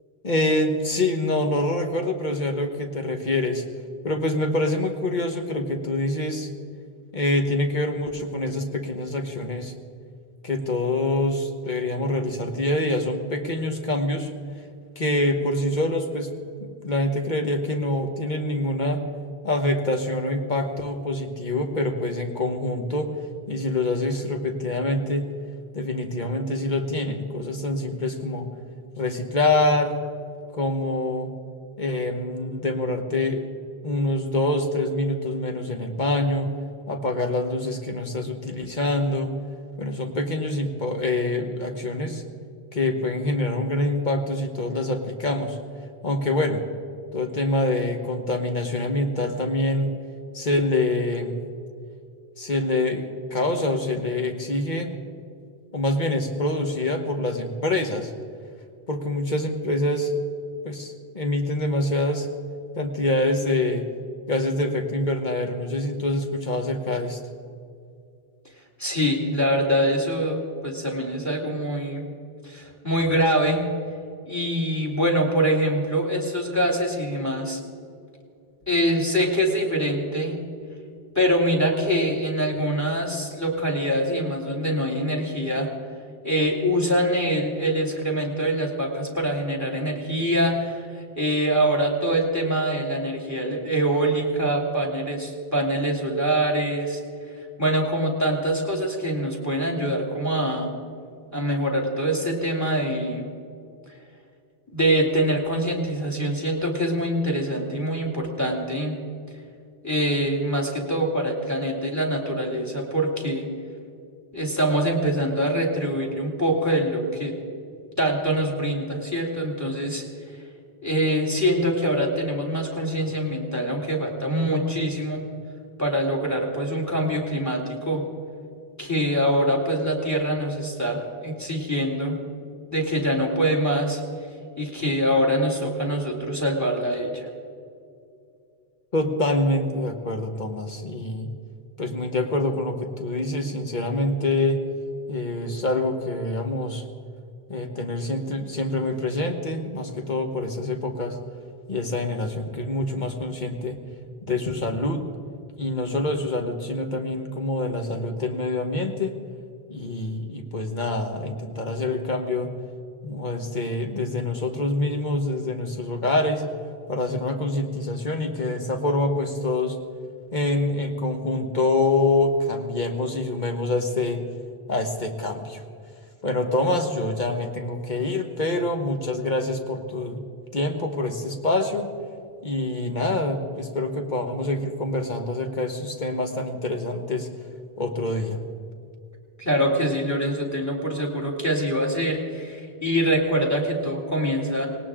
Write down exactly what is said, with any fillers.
Eh, sí, no, no lo recuerdo, pero sé a lo que te refieres. Pero pues me parece muy curioso que lo que tú dices eh, tiene que ver mucho con esas pequeñas acciones que todos deberíamos realizar día a día. Son pequeños cambios que por sí solos, pues la gente creería que no tienen ninguna afectación o impacto positivo, pero pues en conjunto, y si los haces repetidamente, definitivamente sí lo tienen. Cosas tan simples como reciclar, como em, demorarte unos dos, tres minutos menos en el baño, apagar las luces que no estás utilizando. Bueno, son pequeñas acciones que pueden generar un gran impacto si todos las aplicamos. Aunque bueno, todo el tema de contaminación ambiental también se le, se le causa o se le exige, o más bien es producida por las empresas, porque muchas empresas pues emiten demasiadas cantidades de gases de efecto invernadero. No sé si tú has escuchado acerca de esto. Sí, la verdad eso pues también es algo muy, muy grave. Y bueno, por ejemplo, estos gases y demás, eh, sé que es diferente, pero mira que en algunas localidades y demás donde no hay energía, eh, usan el, el excremento de las vacas para generar energía. Eh, ahora todo el tema de la energía eólica, paneles, paneles solares, bueno, como tantas cosas que nos pueden ayudar como a, a mejorar todo este tema de, de tener concientización. Siento que es muy interesante y muy importante, eh, más que todo para el planeta y la naturaleza, porque estamos empezando a retribuirle un poco de lo que tanto nos brinda, ¿cierto? Entonces, eh, siento que ahora tenemos más conciencia ambiental, aunque falta muchísimo para lograr pues un cambio climático que ahora pues la Tierra nos está exigiendo de que ya no puede más y que ahora nos toca a nosotros salvarla a ella. Totalmente de acuerdo, Tomás. Y pues muy de acuerdo con lo que tú dices. Sinceramente, eh, es algo que debemos eh, tener siempre, siempre muy presente, más que todo por estas épocas y esta generación que es mucho más consciente de su salud, y no solo de su salud, sino también como de la salud del medio ambiente. Y, y pues nada, a intentar hacer el cambio como desde, desde nosotros mismos, desde nuestros hogares, para hacer una concientización y que de esta forma pues todos en, en conjunto cambiemos y sumemos a este, a este cambio. Bueno, Tomás, yo ya me tengo que ir, pero muchas gracias por tu tiempo, por este espacio, y nada, espero que podamos seguir conversando acerca de estos temas tan interesantes otro día. Claro que sí, Lorenzo, tenlo por seguro que así va a ser. Y recuerda que todo comienza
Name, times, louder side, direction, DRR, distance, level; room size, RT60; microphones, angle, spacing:
voice 1, 0.2-3.6 4.0-6.5 7.1-9.7 10.4-14.3 14.9-16.3 16.6-19.0 19.4-23.1 23.5-25.3 25.7-28.5 29.0-30.0 30.5-31.3 31.8-33.4 33.8-36.5 36.9-39.3 39.8-42.2 42.7-45.6 46.0-46.6 47.1-49.9 50.3-51.4 52.4-54.9 55.7-58.1 58.9-60.1 60.6-62.3 62.8-63.9 64.3-67.2 138.9-141.3 141.8-144.6 145.1-146.8 147.5-151.2 151.7-153.8 154.3-155.0 155.6-159.1 159.7-162.5 163.0-166.4 166.9-169.8 170.3-174.2 174.7-175.6 176.2-180.2 180.5-181.9 182.4-187.3 187.8-188.4, left 2 dB, 50° left, 4 dB, 1.5 m, -25 dB
voice 2, 68.8-72.1 72.4-73.6 74.3-77.6 78.7-80.4 81.1-85.7 86.2-97.0 97.6-100.7 101.3-103.3 104.7-109.0 109.8-113.5 114.3-117.3 118.0-120.0 120.8-125.2 125.8-128.0 128.8-132.2 132.7-134.0 134.6-137.3 189.4-194.7, equal, 15° left, 0 dB, 2.6 m, -24 dB
19.0 x 18.5 x 3.7 m, 2.4 s
omnidirectional pair, 1.1 m